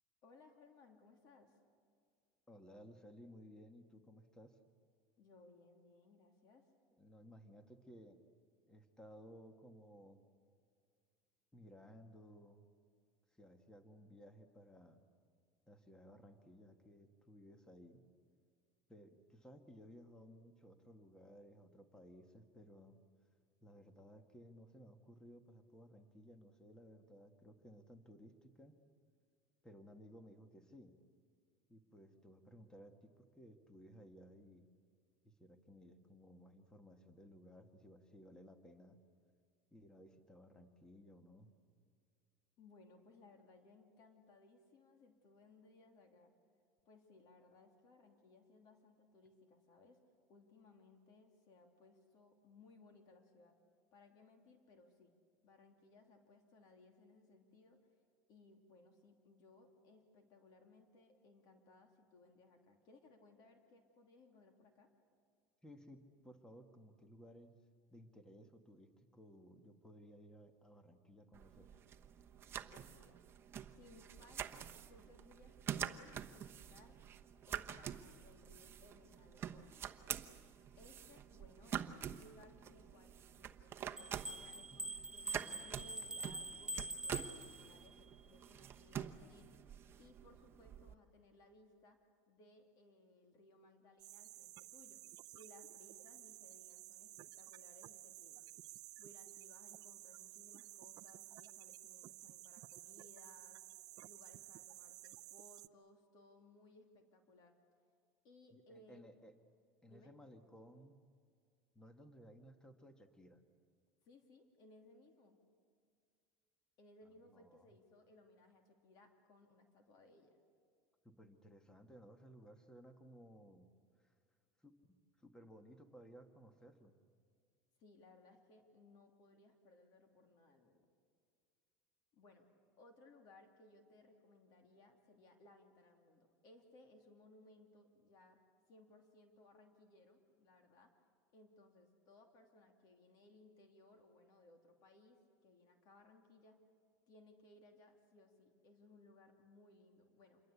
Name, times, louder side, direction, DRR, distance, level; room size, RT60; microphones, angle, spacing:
voice 1, 0.2-1.6 5.2-6.7 42.6-46.3 46.8-50.0 50.3-53.6 53.9-55.1 55.4-57.8 58.3-64.9 72.6-73.2 73.7-77.0 77.5-79.7 80.8-89.5 90.0-92.0 92.3-95.0 95.3-98.5 99.0-103.6 104.0-107.5 108.2-109.0 109.9-110.1 114.0-115.4 116.8-120.4 127.8-130.9 132.1-132.5 132.8-138.4 138.7-140.9 141.3-146.6 147.1-150.4, left 2 dB, 50° left, 4 dB, 2.9 m, -64 dB
voice 2, 2.5-4.6 7.0-8.2 8.7-10.2 11.5-12.7 13.4-15.0 15.7-18.1 18.9-23.0 23.6-28.8 29.6-31.0 31.7-34.7 35.2-39.0 39.7-41.5 65.6-67.6 67.9-71.7 84.7-84.8 108.5-109.3 109.8-111.0 111.7-113.4 117.3-117.8 121.0-123.7 124.0-124.1 124.6-127.0, equal, 10° left, 7 dB, 1.7 m, -59 dB
Throwing Cards On Table, 71.3-90.9, right 9 dB, 25° right, 1.0 m, -47 dB
sound 1, 84.0-87.9, right 1 dB, 5° right, 0.7 m, -45 dB
sound 2, 94.0-105.7, right 17 dB, 45° right, 0.6 m, -54 dB
27.0 x 22.5 x 8.3 m, 2.2 s
supercardioid pair, 145°, 9 cm